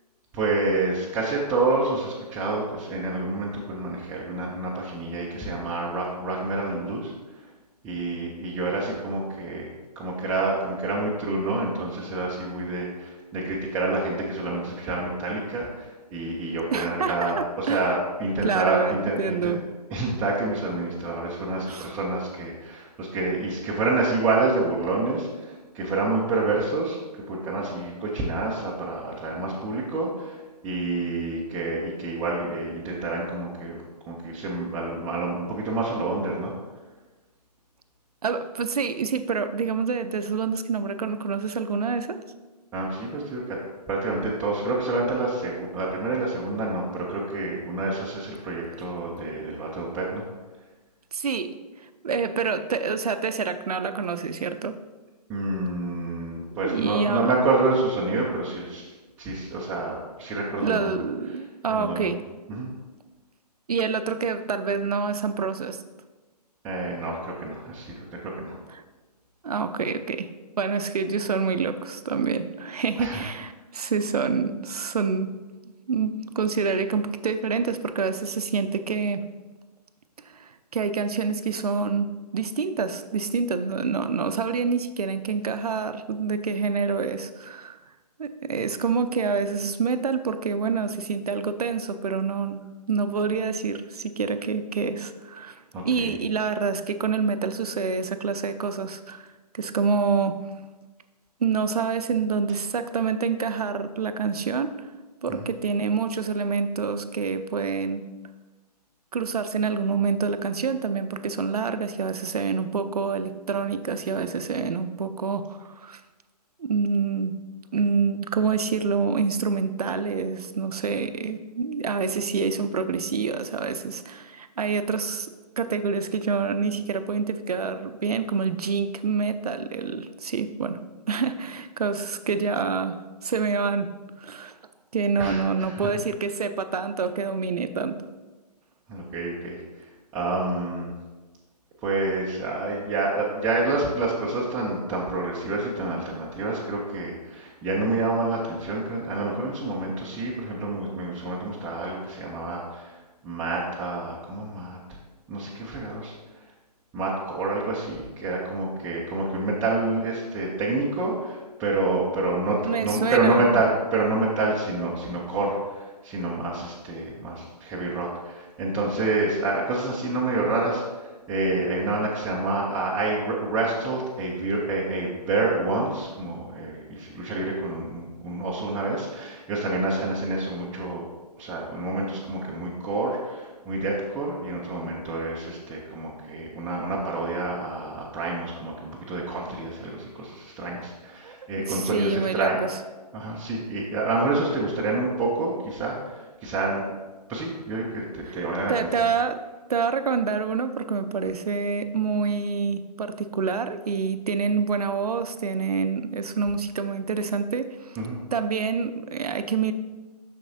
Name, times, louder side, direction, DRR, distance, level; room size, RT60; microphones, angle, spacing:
voice 1, 0.3-7.4 7.8-19.5 19.9-30.4 30.6-33.8 34.1-36.5 42.7-43.6 43.9-50.2 55.3-61.0 61.3-61.4 61.7-62.1 62.5-62.7 66.6-68.5 73.0-73.2 95.7-96.2 105.3-105.5 135.2-135.9 138.9-140.9 141.8-153.0 153.2-154.8 155.3-156.1 156.9-181.0 181.4-192.6 193.1-196.9 197.3-198.9 208.0-208.2, right 2 dB, 10° right, -6 dB, 0.4 m, -28 dB
voice 2, 16.7-17.8 18.4-19.6 21.7-21.9 38.2-42.2 51.1-54.8 56.6-57.3 60.6-62.2 63.7-65.8 69.4-70.3 70.6-75.3 75.9-79.2 80.3-87.8 88.2-99.3 99.5-100.4 101.4-104.7 105.2-108.1 109.1-116.0 116.6-117.3 117.7-125.3 125.6-130.8 131.1-134.5 134.9-138.0 162.6-163.6 191.2-192.7 198.3-198.4 198.7-199.4 199.7-208.0 208.3-209.7, right 5 dB, 65° right, 10 dB, 0.5 m, -27 dB
7.5 x 5.9 x 2.6 m, 1.3 s
figure-of-eight pair, 130°, 21 cm